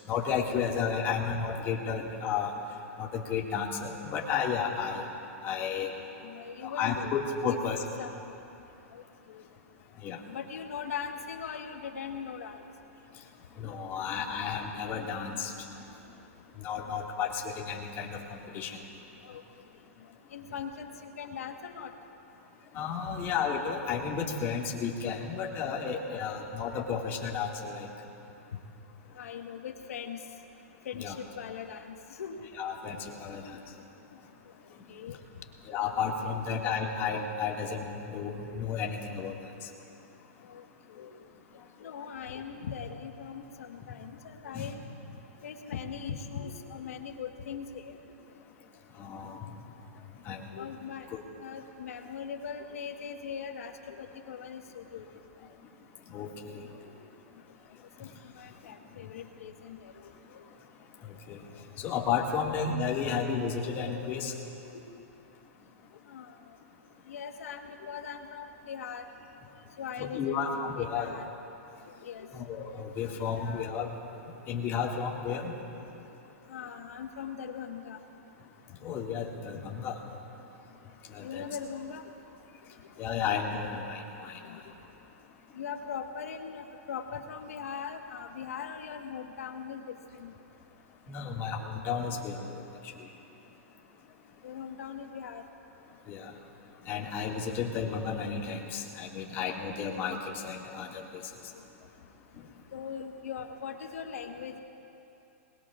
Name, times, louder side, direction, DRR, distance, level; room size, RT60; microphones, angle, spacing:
voice 1, 0.1-2.5 3.0-5.0 5.4-5.9 6.6-7.8 10.0-10.2 13.6-15.5 16.6-18.8 22.7-27.9 31.0-31.2 32.6-33.6 35.7-39.3 44.5-44.7 49.0-49.4 50.2-50.4 51.1-51.2 56.1-56.6 61.0-61.4 61.8-64.3 70.0-71.1 72.3-73.9 74.5-75.6 78.8-80.0 81.1-81.5 83.0-84.4 91.1-92.6 96.1-96.3 96.8-101.2, left 6 dB, 30° left, -2 dB, 2.0 m, -32 dB
voice 2, 6.2-7.1 7.5-7.6 8.0-8.4 8.9-9.0 9.3-9.4 10.3-12.6 15.9-16.0 16.8-17.0 19.2-19.4 20.3-21.9 29.2-30.2 30.8-32.4 32.8-32.9 34.9-35.2 36.2-36.8 37.6-37.7 40.5-41.1 41.8-44.8 45.4-48.0 50.5-51.1 51.4-55.1 56.8-57.0 58.0-58.1 58.4-59.9 60.3-60.4 64.7-64.8 66.1-66.6 67.1-69.1 69.8-71.3 72.0-72.4 73.1-73.8 76.5-78.0 81.2-82.1 84.4-84.6 85.5-90.3 94.4-95.4 100.0-100.1 102.7-104.6, left 7 dB, 80° left, 5 dB, 1.4 m, -40 dB
26.5 x 20.5 x 2.5 m, 2.9 s
hypercardioid pair, 140°, 8 cm